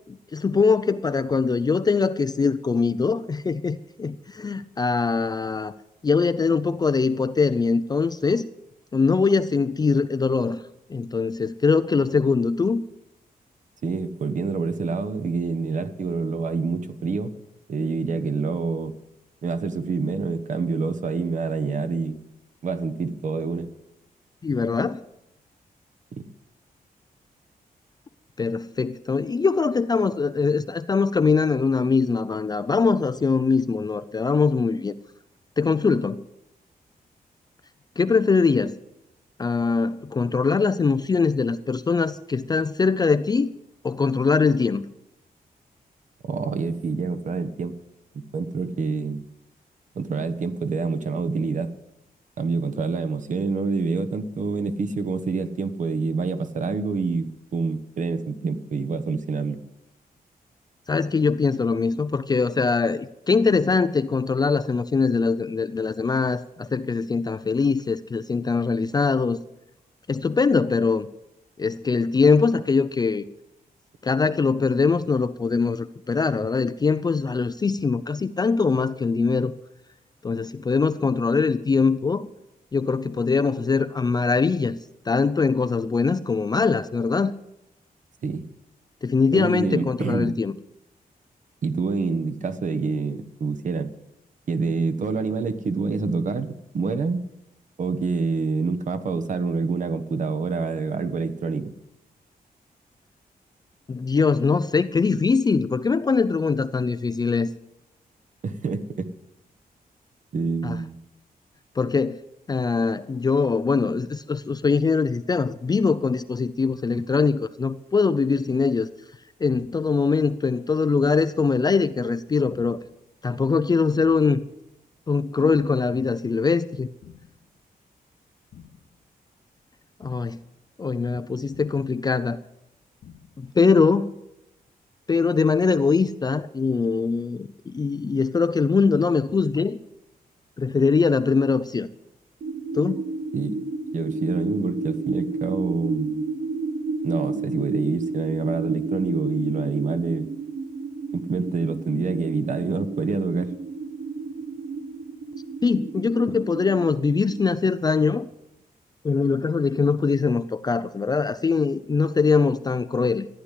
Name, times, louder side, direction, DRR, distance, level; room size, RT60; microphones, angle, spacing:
voice 1, 0.1-5.7 6.0-8.5 8.9-10.6 10.9-12.8 24.4-25.0 28.4-34.9 35.6-36.2 38.0-38.8 39.4-43.5 43.8-44.9 60.9-69.4 70.1-71.1 71.6-73.2 74.0-79.5 80.2-82.3 82.7-84.8 85.1-87.4 89.0-90.6 103.9-107.5 110.6-110.8 111.8-112.2 112.5-118.9 119.4-122.8 123.2-124.5 125.1-126.9 130.0-130.4 130.8-132.4 133.4-134.1 135.1-139.8 140.6-141.9 142.7-143.0 155.6-158.3 159.0-163.3, left 4 dB, 25° left, 11 dB, 0.4 m, -22 dB
voice 2, 13.8-17.3 17.7-18.9 19.4-22.2 22.6-23.7 26.2-26.3 46.2-47.7 48.3-49.2 49.9-51.7 52.4-59.6 88.2-88.5 89.3-90.3 91.6-93.9 94.5-97.3 97.8-101.7 108.4-109.1 110.3-111.0 143.3-143.5 143.9-146.3 147.0-150.3 151.1-153.5, right 4 dB, 55° right, 10 dB, 1.1 m, -27 dB
sound 1, 119.5-120.0 121.0-121.5 122.5-123.0 124.0-124.5 125.5-126.0 127.0-127.5 128.5-129.0 130.0-130.5 131.5-132.0 133.0-133.5, left 8 dB, 80° left, 1.2 m, -49 dB
sound 2, 142.4-157.4, right 3 dB, 85° right, 1.6 m, -31 dB
14.5 x 9.9 x 8.3 m, 0.85 s
wide cardioid pair, 165°, 16 cm